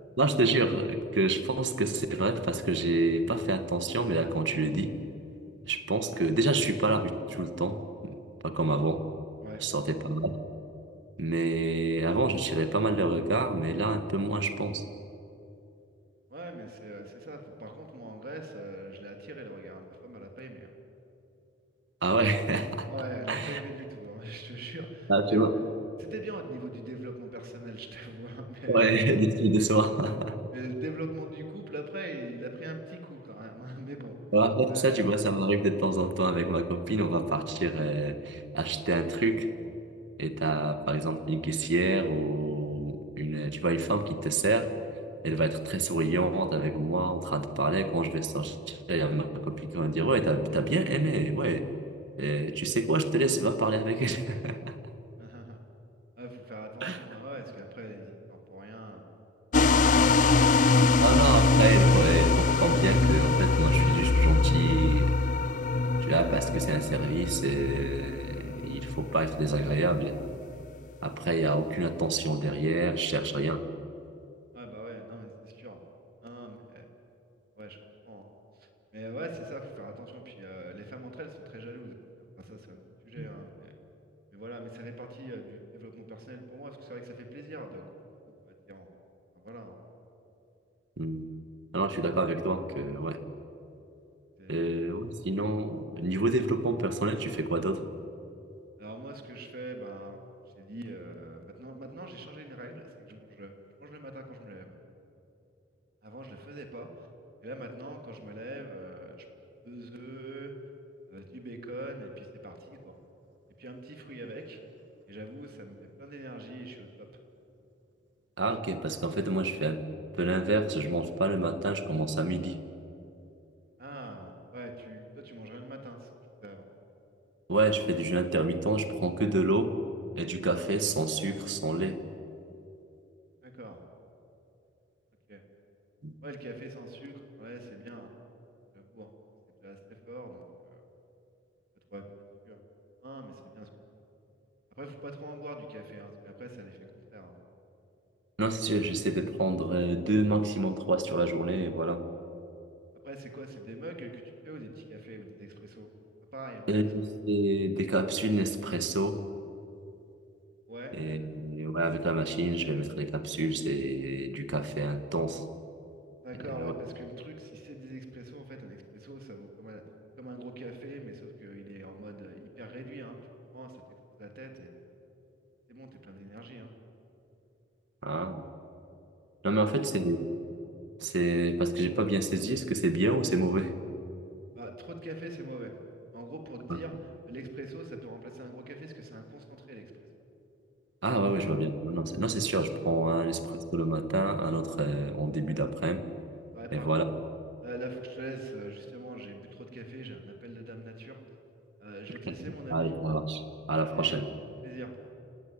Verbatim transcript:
Non, je te jure que je pense que c'est vrai parce que j'ai pas fait attention, mais là, quand tu le dis, je pense que déjà, je suis pas à la rue tout le temps, pas comme avant. Ouais. Je sortais pas mal. Mais avant, je tirais pas mal les regards, mais là, un peu moins, je pense. Ouais, mais c'est euh, c'est ça. Faut- Par contre, moi en Grèce, euh, je l'ai attiré le regard. Ma femme, elle a pas aimé, hein. Ah ouais? Ouais, elle a pas aimé du tout, hein, je te jure. Ah, tu vois? C'était bien au niveau du développement personnel, je t'avoue, hein, mais, Ouais, l'esprit de soi. mais le développement du couple, après, il a pris un petit coup quand même, hein. Mais bon. Ouais, après ça, tu vois, ça m'arrive de temps en temps avec ma copine, on va partir euh, acheter un truc et t'as par exemple une caissière ou une, tu vois, une femme qui te sert, elle va être très souriante avec moi en train de parler. Quand je vais sortir, il y a ma copine qui va me dire, ouais, t'as, t'as bien aimé, ouais. Et tu sais quoi, je te laisse, va parler avec elle. Ouais, faut faire attention, hein, ouais, parce qu'après, ils y partent pour rien. Non, non, après, elle, ouais, elle comprend bien que, en fait, moi, je suis juste gentil. Tu vois, parce que c'est un service et il faut pas être désagréable. Après, il n'y a aucune attention derrière, je cherche rien. Ouais, bah ouais, non, mais c'est sûr. Non, non, mais ouais, je comprends, hein. Mais ouais, c'est ça, faut faire attention. Puis euh, les femmes entre elles sont très jalouses aussi, hein. Enfin, ça, c'est un autre sujet, hein, mais, mais voilà, mais c'est réparti euh, du développement personnel pour moi, parce que c'est vrai que ça fait plaisir de comprendre qu'on peut être différent. Enfin, voilà, hein. Hmm. Alors, je suis d'accord avec toi que, ouais. C'est- Euh, ouais, sinon, niveau développement personnel, tu fais quoi d'autre? Alors moi, ce que je fais, ben, je t'ai dit, euh, maintenant, maintenant j'ai changé une règle, c'est que je mange, je mange le matin quand je me lève. Avant, je le faisais pas. Et là, maintenant, quand je me lève, euh, je prends deux œufs, euh, du bacon, et puis c'est parti, quoi. Et puis un petit fruit avec. Et j'avoue, ça me met plein d'énergie et je suis au top. Ah, ok, parce qu'en fait, moi, je fais un peu l'inverse. Je mange pas le matin, je commence à midi. Ah, ouais, tu, toi, tu mangerais le matin, c'est ce que tu fais avant. Ouais, je fais du jeûne intermittent, je prends que de l'eau et du café sans sucre, sans lait. D'accord, ok. Ouais, le café sans sucre, ouais, c'est bien, hein. J'avoue, hein. C'est déjà assez fort, donc euh, faut trouver un peu de sucre. Ah, mais c'est bien ce que tu fais. Après, faut pas trop en boire du café, hein, parce qu'après, ça a l'effet contraire, hein. Non, c'est sûr, j'essaie de prendre euh, deux, maximum trois sur la journée, et voilà. Après, c'est quoi? C'est des mugs que tu fais ou des petits cafés ou des expressos? Pas pareil, hein. Et c'est des capsules Nespresso. Ouais. Et, et ouais, avec la machine, je vais mettre les capsules, c'est du café intense. Et D'accord, ouais, ouais. parce que le truc, si c'est des expressos, en fait, un expresso, ça vaut comme un, comme un gros café, mais sauf qu'il est en mode euh, hyper réduit, hein. Tu le prends, ça t'explose la tête et c'est bon, t'es plein d'énergie, hein. Hein. Non, mais en fait, c'est, c'est parce que j'ai pas bien saisi, est-ce que c'est bien ou c'est mauvais? Bah, trop de café, c'est mauvais. En gros, pour te dire, l'expresso, ça peut remplacer un gros café, parce que c'est un concentré, l'expresso. Ah ouais, ouais, je vois bien. Non, c'est non, c'est sûr, je prends un espresso le matin, un autre euh, en début d'après-midi, Ouais, et par contre, voilà. là, là, faut que je te laisse, euh, justement, j'ai bu trop de café, j'ai un appel de Dame Nature. Euh, je vais te laisser, mon Allez, ami, ça marche. À la et prochaine. plaisir.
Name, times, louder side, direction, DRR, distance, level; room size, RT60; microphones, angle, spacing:
voice 1, 0.2-4.9 5.7-8.2 8.4-9.0 9.6-10.3 11.2-14.8 22.0-22.9 23.3-23.6 25.1-25.5 28.7-30.4 34.3-39.5 40.2-44.7 45.2-51.7 52.2-54.8 56.8-57.0 61.0-65.1 66.0-70.2 71.0-73.6 83.2-83.3 91.0-91.2 91.7-93.2 94.5-97.8 118.4-119.8 120.1-122.6 127.5-129.7 130.2-132.0 136.0-136.1 148.4-152.0 156.7-159.2 160.9-165.4 166.6-166.7 178.0-178.4 179.4-180.3 181.0-183.7 186.7-186.8 191.0-196.0 196.7-197.1 202.7-203.4 203.7-204.3, right 2 dB, 80° right, 10 dB, 1.7 m, -28 dB
voice 2, 16.3-20.7 22.8-25.5 26.0-28.9 30.5-34.2 34.7-35.0 55.2-55.6 56.2-59.0 74.5-75.8 76.2-76.9 77.6-78.3 78.6-78.7 78.9-83.7 84.3-88.0 88.3-88.9 89.3-89.8 94.4-94.6 98.8-100.2 100.5-104.7 106.0-107.1 107.4-109.3 109.6-110.6 111.1-113.0 113.6-114.6 115.1-117.1 123.8-126.1 126.4-126.7 133.4-133.8 135.3-135.4 136.2-138.1 138.7-139.1 139.6-140.8 141.9-142.0 142.4-142.6 143.0-143.7 144.8-147.3 153.0-155.9 156.3-156.9 160.7-161.0 166.2-169.8 170.2-173.2 173.5-173.8 174.2-174.8 175.7-176.7 179.7-179.8 184.5-185.7 186.1-189.9 191.2-191.3 193.1-193.2 196.5-197.1 197.6-201.2 201.8-203.0 203.8-204.2 204.6-204.9, right 1 dB, 55° right, 5 dB, 2.8 m, -42 dB
sound 1, 59.5-70.4, left 3 dB, 45° left, 0.6 m, -24 dB
29.5 x 18.5 x 9.0 m, 2.8 s
head